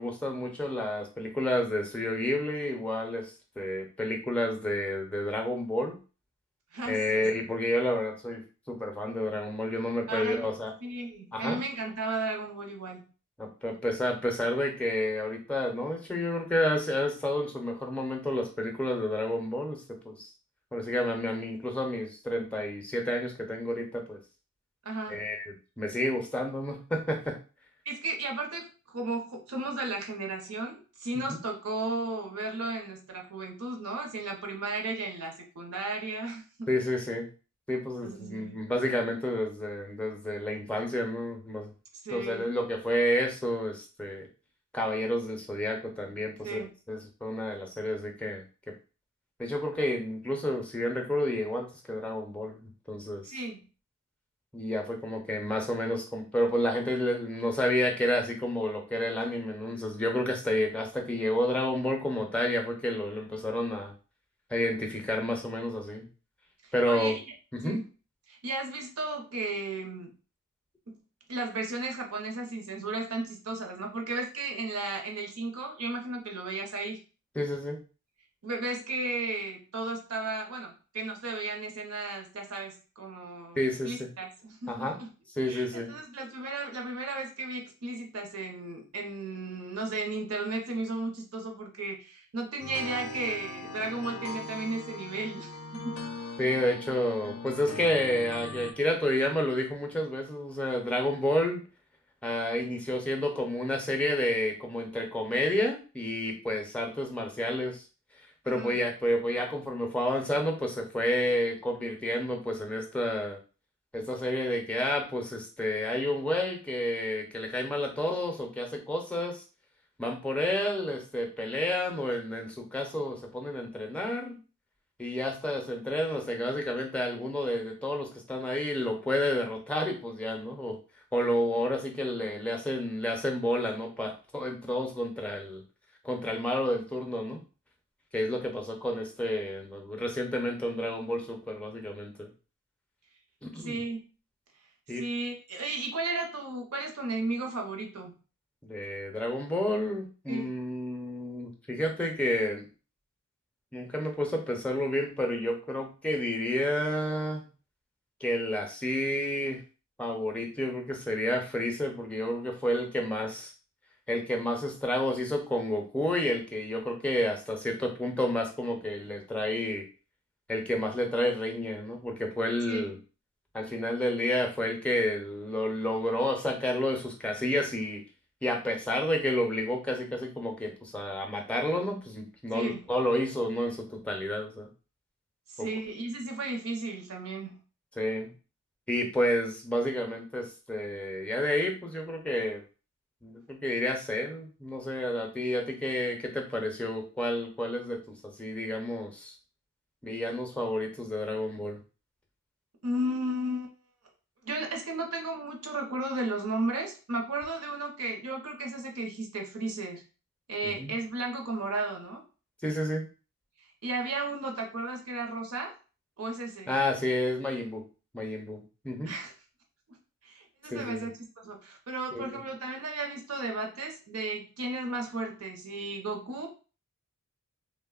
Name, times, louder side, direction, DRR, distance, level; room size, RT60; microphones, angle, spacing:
voice 1, 0.0-6.0 6.9-10.7 11.3-11.6 13.4-20.3 20.7-24.2 25.1-27.4 31.1-31.4 36.7-37.3 37.7-41.7 42.1-44.3 44.7-48.4 49.4-52.6 52.9-53.4 54.5-63.9 64.5-66.1 66.7-67.2 67.5-67.8 77.3-77.8 83.6-84.1 84.7-85.0 85.4-85.9 96.4-101.6 102.2-107.8 108.4-113.4 113.9-119.4 120.0-124.4 125.0-130.8 131.1-135.6 136.0-137.4 138.1-142.3 143.4-143.8 144.9-145.0 148.6-152.7 153.7-157.5 158.2-159.6 160.0-163.5 164.1-169.8 170.5-173.0 173.5-178.0 178.4-184.7 185.6-185.7 188.0-188.3 188.9-192.6 193.2-199.3 200.0-201.8 210.6-210.9 212.6-213.1 216.7-217.8 218.1-219.1 220.7-221.1 222.1-222.4, left 1 dB, 5° left, 2 dB, 0.5 m, -30 dB
voice 2, 6.7-7.3 10.1-10.5 10.8-13.1 24.8-25.2 27.9-36.7 38.0-38.6 42.0-42.5 46.4-46.7 53.3-53.7 66.9-67.2 67.6-67.8 68.3-70.1 70.9-71.0 71.3-77.0 78.4-83.6 83.8-85.1 85.4-96.0 108.4-108.8 143.6-144.0 145.0-148.2 150.3-150.5 172.7-172.8 182.5-182.8 185.5-187.6 202.8-203.7 204.4-210.0 210.5-212.2 213.8-215.7 216.2-216.8 219.0-219.3 219.9-220.0 220.2-221.1 221.4-226.5, right 2 dB, 80° right, 2 dB, 0.7 m, -34 dB
sound 1, 92.6-98.7, left 2 dB, 70° left, 0.4 m, -40 dB
3.2 x 2.1 x 2.3 m, 0.34 s
head